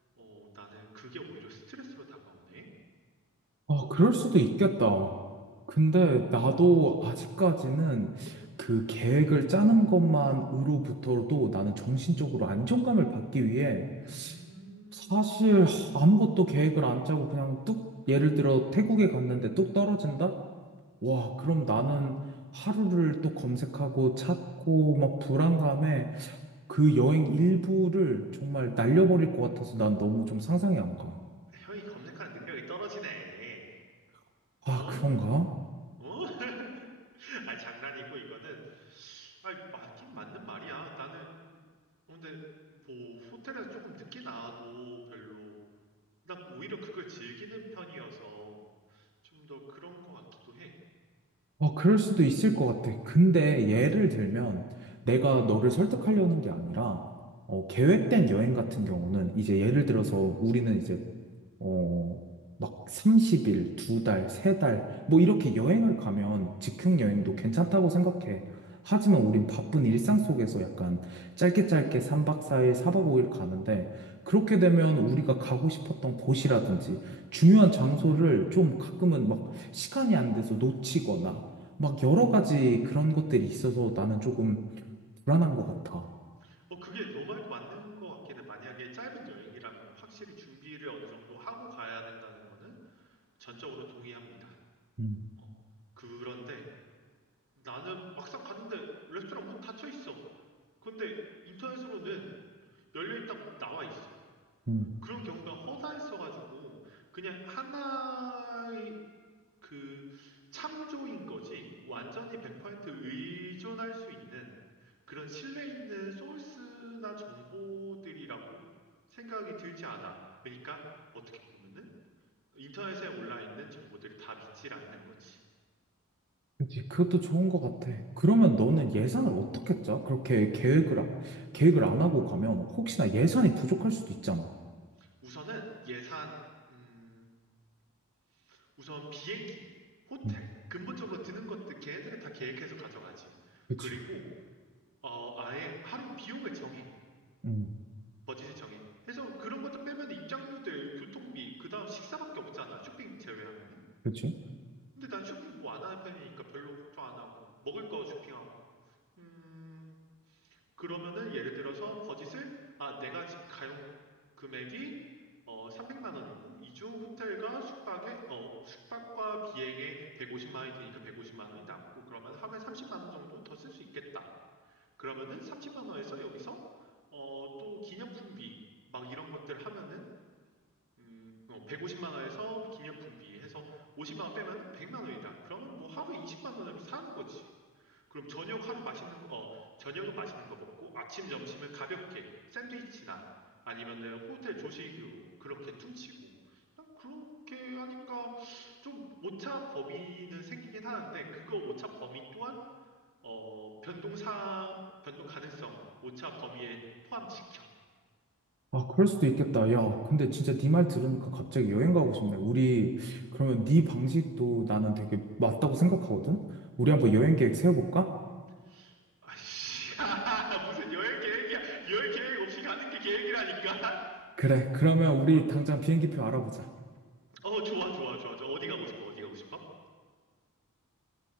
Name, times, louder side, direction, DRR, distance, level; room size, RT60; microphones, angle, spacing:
voice 1, 0.2-2.7 5.8-5.9 14.0-15.2 31.5-33.8 34.7-35.0 36.0-36.9 37.1-41.6 42.1-42.4 42.7-45.5 46.3-48.6 48.9-50.7 71.5-72.2 86.4-93.0 93.4-94.6 95.4-95.5 96.0-96.6 97.6-100.2 100.8-101.2 101.5-102.3 102.9-104.1 105.0-109.0 109.6-114.5 114.8-118.6 119.1-120.2 120.4-120.8 121.3-121.9 122.5-125.4 135.2-136.3 136.7-137.3 138.5-139.7 140.1-144.2 145.0-146.9 148.3-153.8 155.0-158.6 159.2-159.9 160.8-162.5 162.8-163.9 164.4-164.9 165.5-174.3 174.7-176.6 177.1-178.5 178.9-180.0 181.0-187.5 187.8-192.2 192.5-193.2 193.7-202.6 203.2-206.8 207.0-207.7 210.3-210.4 213.2-213.4 218.7-219.0 219.2-224.0 225.0-225.5 227.4-229.6, right 2 dB, 85° right, -1 dB, 3.6 m, -41 dB
voice 2, 3.7-5.1 5.8-8.3 8.6-14.4 14.9-17.8 18.1-20.4 21.0-22.2 22.5-24.4 24.7-26.4 26.7-31.2 34.6-35.5 51.6-54.6 55.1-57.0 57.5-61.0 61.6-62.2 62.6-64.8 65.1-68.4 68.8-81.4 81.8-84.6 85.3-86.1 95.0-95.2 104.7-104.9 126.6-134.5 140.2-140.3 143.7-143.9 147.4-147.7 154.1-154.3 208.7-216.4 216.8-218.1 224.4-226.7, right 2 dB, 55° right, 4 dB, 1.2 m, -26 dB
28.0 x 14.0 x 9.7 m, 1.5 s
head